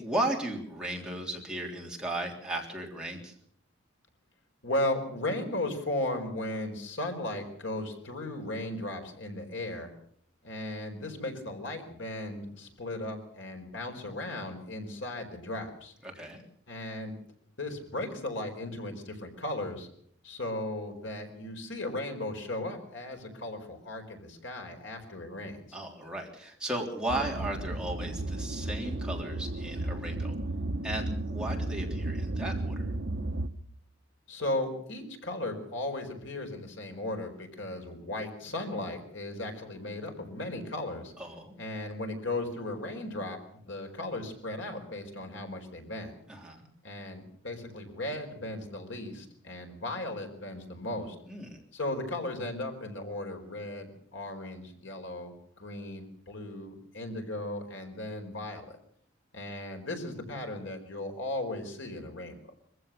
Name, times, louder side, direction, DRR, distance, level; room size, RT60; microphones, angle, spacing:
voice 1, 0.0-3.3 16.0-16.4 25.7-30.3 30.8-32.9 41.2-41.6 46.3-46.7 51.3-51.6, right 1 dB, 5° right, -1 dB, 3.5 m, -35 dB
voice 2, 4.6-9.9 10.4-15.9 16.7-17.1 17.6-19.9 20.2-25.8 34.3-41.1 41.6-46.1 46.8-51.1 51.7-58.7 59.3-62.4, left 1 dB, 70° left, 4 dB, 4.6 m, -36 dB
sound 1, 27.1-33.5, right 2 dB, 60° right, 1.1 m, -33 dB
24.5 x 15.5 x 7.0 m, 0.66 s
head